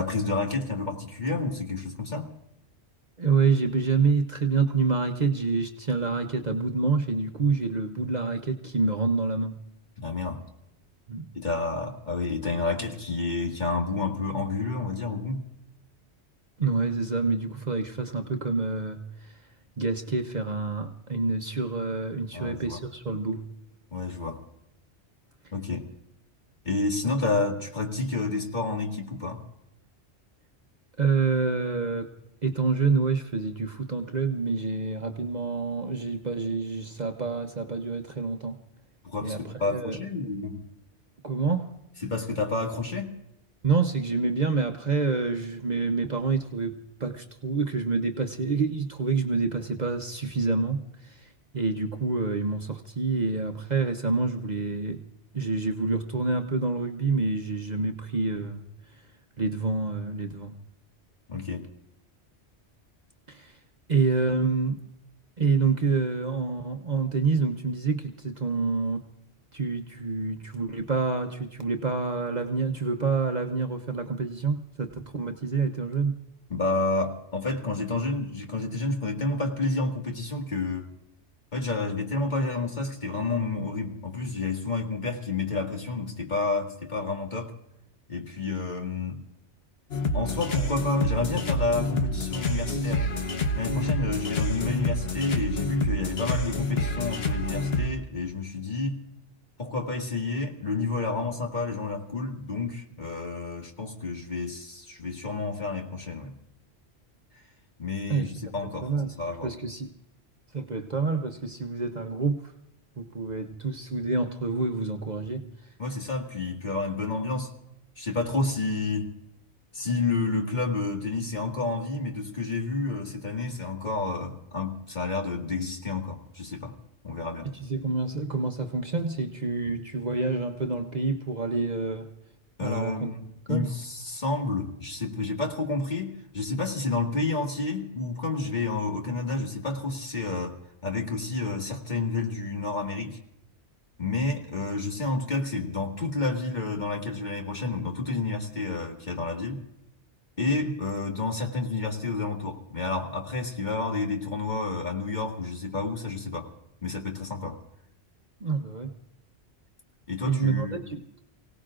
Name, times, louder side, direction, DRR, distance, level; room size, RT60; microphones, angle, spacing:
voice 1, 0.0-2.3 10.0-10.4 11.3-15.5 22.3-22.8 23.9-24.4 25.5-25.9 26.7-29.4 39.0-40.6 42.0-43.2 61.3-61.6 76.5-80.9 81.5-87.5 88.1-89.2 90.1-93.0 93.5-99.0 99.6-106.3 107.8-109.5 115.8-117.5 118.0-119.1 119.7-126.7 127.0-127.5 132.6-133.2 133.5-140.6 140.8-143.2 144.0-149.6 150.4-156.5 156.8-157.6 160.1-160.9, left 3 dB, 40° left, 1 dB, 2.0 m, -30 dB
voice 2, 3.2-9.6 11.1-11.2 16.6-19.3 19.8-23.4 31.0-32.1 32.4-38.6 39.2-40.0 41.2-41.7 43.6-51.3 51.5-55.0 55.3-58.6 59.4-60.6 63.3-63.5 63.9-64.8 65.4-69.0 69.5-76.2 108.1-108.3 108.6-109.1 109.4-109.9 110.5-112.5 113.0-115.5 127.4-132.1 132.6-133.1 133.5-133.7 150.5-150.7 158.4-158.9 160.3-161.2, right 4 dB, 40° right, 4 dB, 1.0 m, -27 dB
sound 1, 89.9-97.9, left 2 dB, 60° left, 1.3 m, -28 dB
29.5 x 18.0 x 2.5 m, 0.83 s
omnidirectional pair, 1.2 m